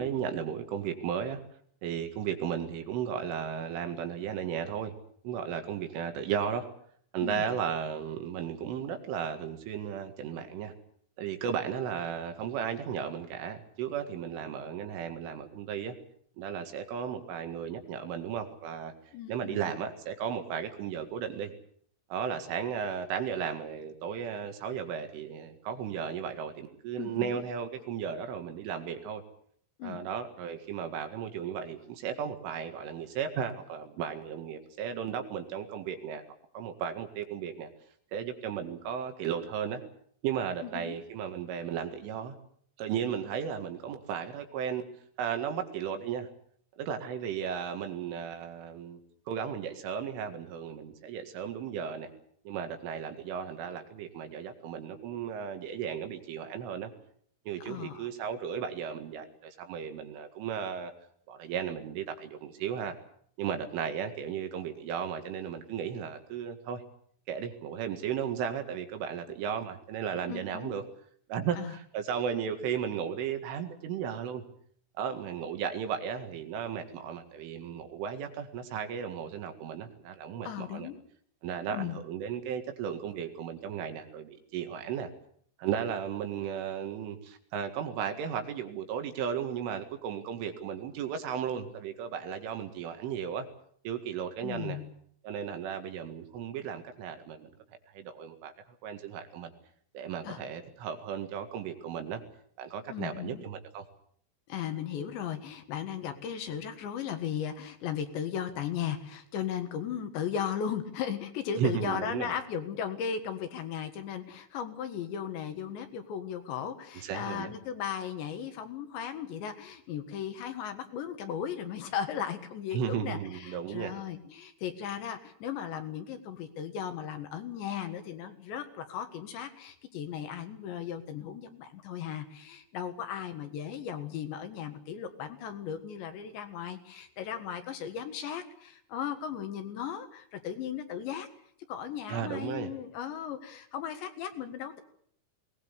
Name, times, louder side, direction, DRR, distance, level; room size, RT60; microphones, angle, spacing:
voice 1, 0.0-1.4 1.8-4.9 5.2-6.7 7.1-10.7 11.2-16.0 16.4-18.9 19.3-21.5 22.1-29.2 29.8-36.2 36.5-37.7 38.1-39.8 40.2-42.4 42.8-44.9 45.2-46.3 46.8-49.0 49.3-52.1 52.5-56.9 57.5-60.9 61.3-62.9 63.4-66.8 67.3-70.8 71.3-74.4 75.0-80.9 81.4-85.1 85.6-93.5 93.8-94.8 95.2-97.5 97.9-98.5 98.8-99.5 99.9-102.2 102.6-103.9 111.6-112.3 117.0-117.5 122.7-124.0 142.1-142.7, right 8 dB, 75° right, 7 dB, 4.4 m, -35 dB
voice 2, 19.1-19.7 27.0-27.4 29.8-30.0 40.6-41.0 57.7-58.1 70.3-70.8 71.5-71.8 80.5-81.0 81.7-82.0 94.4-94.9 100.2-100.4 102.9-103.4 104.5-141.3 141.7-144.8, left 8 dB, 65° left, 7 dB, 3.6 m, -36 dB
21.5 x 19.5 x 8.3 m, 0.62 s
omnidirectional pair, 5.9 m